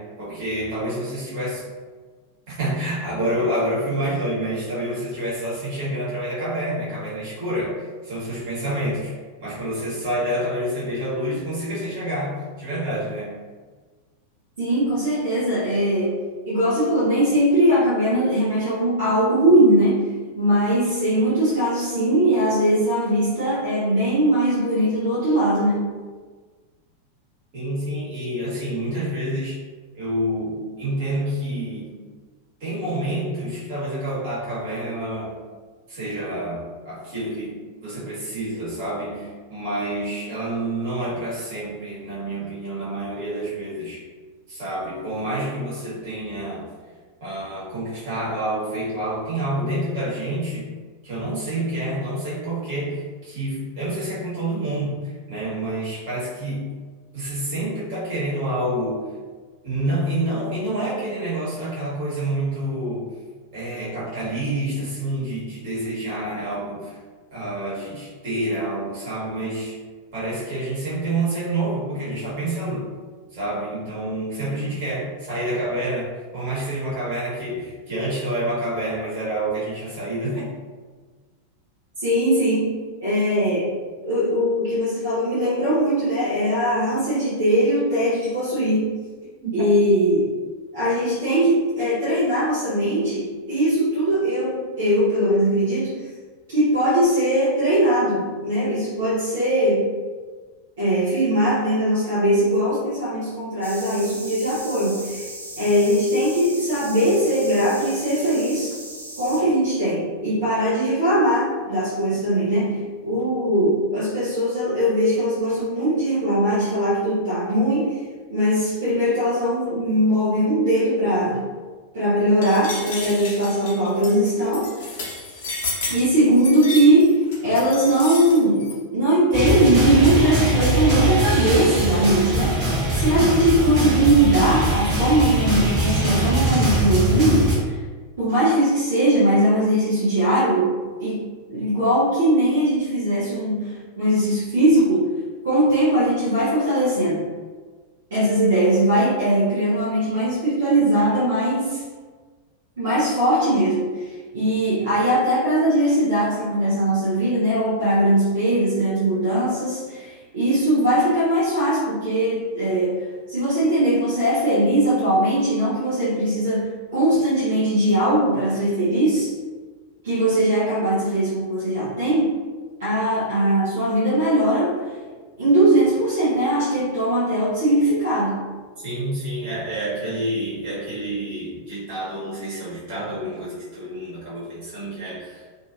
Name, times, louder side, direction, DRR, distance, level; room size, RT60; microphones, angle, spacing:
voice 1, 0.0-1.6 2.5-9.1 9.4-13.3 27.5-29.6 29.9-32.1 32.6-35.4 35.9-44.0 44.5-46.7 47.2-50.7 51.0-56.7 57.1-59.0 59.6-63.2 63.5-67.0 67.3-69.8 70.1-72.9 73.3-80.5 89.4-89.7 178.8-185.6, right 1 dB, 45° right, -8 dB, 1.4 m, -28 dB
voice 2, 14.6-25.9 82.0-88.9 89.5-90.3 90.7-96.1 96.5-99.9 100.8-105.3 105.6-108.8 109.2-118.0 118.3-121.5 121.9-124.9 125.9-137.8 138.2-140.7 141.0-141.2 141.5-145.1 145.4-147.2 148.1-151.8 152.8-169.3 170.0-172.4 172.8-174.9 175.4-178.5, right 1 dB, 65° right, -10 dB, 0.9 m, -20 dB
sound 1, 103.6-109.4, right 1 dB, 85° right, 0.4 m, -37 dB
sound 2, 122.4-128.7, left 3 dB, 55° left, 0.8 m, -31 dB
sound 3, 129.3-137.6, right 1 dB, 30° right, 1.2 m, -21 dB
2.7 x 2.5 x 2.5 m, 1.4 s
figure-of-eight pair, 90°, 0 cm